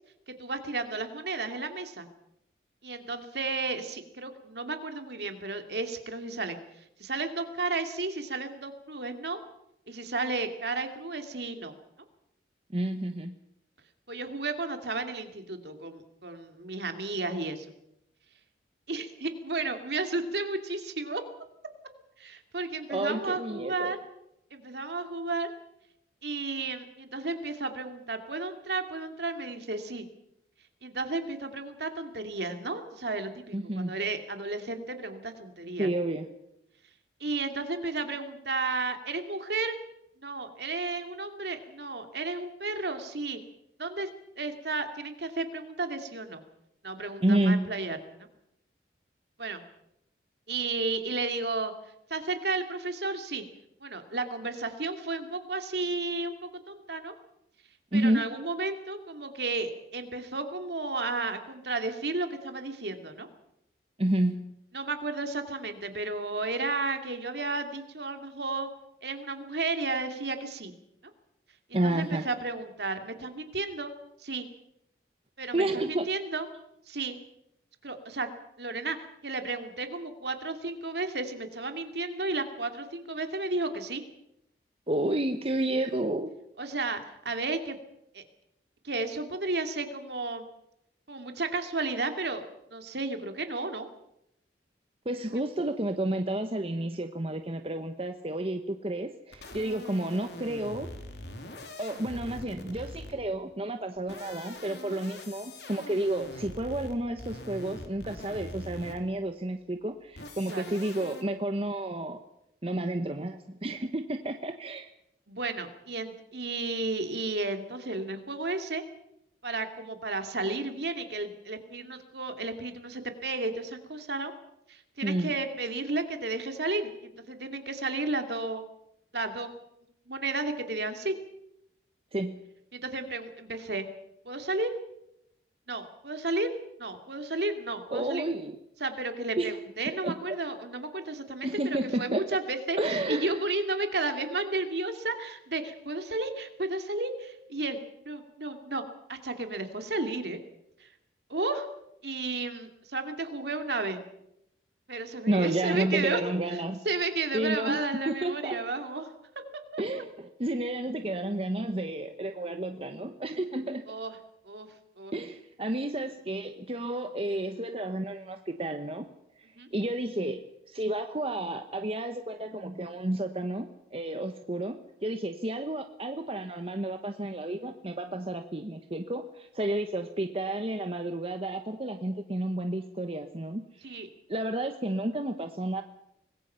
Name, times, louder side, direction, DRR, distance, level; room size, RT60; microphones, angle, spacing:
voice 1, 0.3-2.1 2.8-6.6 7.0-9.4 9.9-11.7 14.1-17.7 18.9-21.2 22.2-24.0 24.5-25.5 26.2-30.0 30.8-35.9 37.2-39.8 40.2-43.4 43.8-44.1 44.4-46.4 46.8-48.3 49.4-49.6 50.5-51.7 52.1-53.4 53.8-57.1 57.9-63.3 64.7-68.7 69.0-70.7 71.8-73.9 74.2-74.5 75.4-76.5 76.9-77.2 77.8-78.3 78.6-79.0 79.2-84.0 86.6-87.8 88.1-88.2 88.8-90.5 91.1-92.4 92.7-93.9 110.5-110.7 115.3-118.8 119.4-124.3 124.7-128.6 129.1-129.5 130.1-131.1 132.7-133.8 134.3-134.7 135.7-136.5 136.8-138.2 138.8-147.8 148.1-148.8 149.1-150.4 150.8-150.9 151.3-151.7 152.0-154.0 154.9-156.2 156.8-159.1 159.7-160.0 163.9-164.1 164.4-164.7 165.0-165.1 169.6-169.7 183.8-184.1, right 3 dB, 70° right, 7 dB, 2.6 m, -33 dB
voice 2, 12.7-13.4 22.9-24.0 33.5-33.9 35.8-36.3 47.2-47.7 57.9-58.3 64.0-64.4 71.7-72.3 75.5-76.1 84.9-86.3 95.0-100.9 101.8-112.2 112.6-114.9 125.0-125.3 132.1-132.4 137.9-138.6 139.4-139.6 140.0-140.2 141.4-142.4 142.8-143.4 155.3-156.8 157.3-158.6 159.8-163.8 165.1-169.0 169.7-184.0 184.3-185.8, right 1 dB, 30° right, 6 dB, 1.1 m, -31 dB
sound 1, 99.3-103.4 104.0-109.2 110.2-111.2, left 1 dB, 70° left, 3.0 m, -43 dB
25.5 x 20.5 x 5.7 m, 0.82 s
head